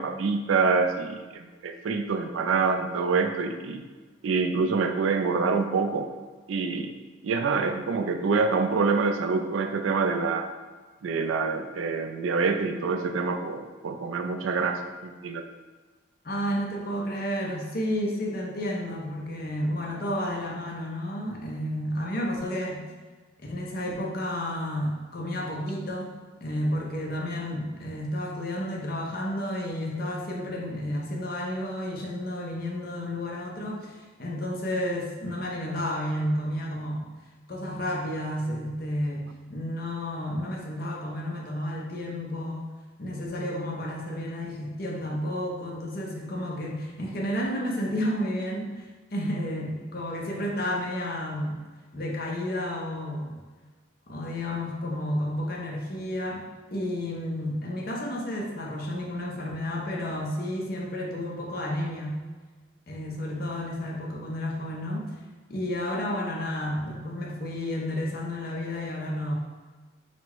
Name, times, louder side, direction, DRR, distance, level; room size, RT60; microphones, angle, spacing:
voice 1, 0.0-3.8 4.2-6.1 6.5-6.9 7.2-10.5 11.0-15.4, right 4 dB, 90° right, 7 dB, 0.4 m, -26 dB
voice 2, 16.2-22.8 23.4-26.1 26.4-37.1 37.5-42.7 43.0-51.6 51.9-53.4 54.1-62.2 62.9-65.1 65.5-69.3, left 1 dB, 50° left, -1 dB, 0.7 m, -31 dB
4.2 x 2.1 x 4.5 m, 1.4 s
head